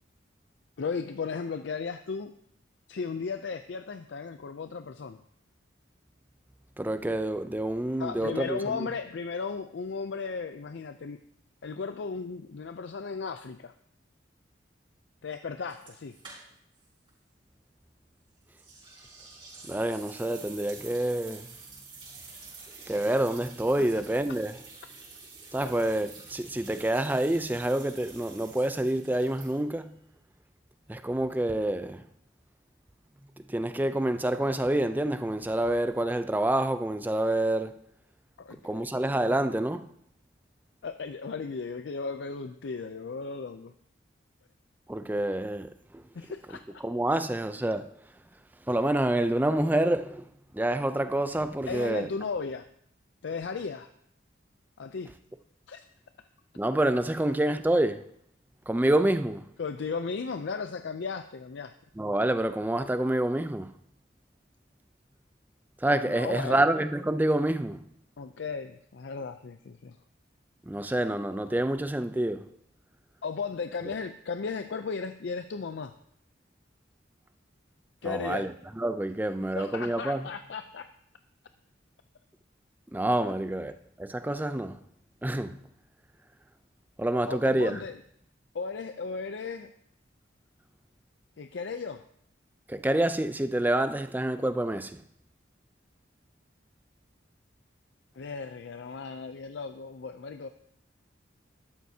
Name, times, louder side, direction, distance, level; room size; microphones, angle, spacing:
voice 1, 0.8-2.3 2.9-5.2 8.0-11.2 11.6-13.7 15.2-16.2 25.6-25.7 38.4-38.9 40.8-43.7 46.1-46.8 51.7-52.7 53.2-53.9 54.8-55.1 55.7-55.8 59.6-61.7 66.0-66.7 68.2-70.0 73.2-75.9 78.0-78.5 79.5-80.9 87.3-88.0 88.5-89.7 91.4-92.0 98.1-100.5, left 5 dB, 70° left, 0.5 m, -35 dB
voice 2, 6.8-8.9 19.7-21.5 22.9-24.6 25.5-30.0 30.9-32.0 33.5-37.8 38.6-39.9 44.9-46.0 46.8-47.9 48.7-50.3 50.5-52.1 56.6-58.1 58.7-59.5 62.0-63.7 65.8-67.8 70.6-72.5 78.0-80.2 82.9-84.8 85.2-85.6 87.0-87.8 92.7-95.0, right 1 dB, 10° right, 0.4 m, -27 dB
sound 1, 15.7-16.8 17.1-17.2 18.6-29.9, right 4 dB, 25° right, 5.0 m, -48 dB
13.0 x 12.0 x 2.8 m
head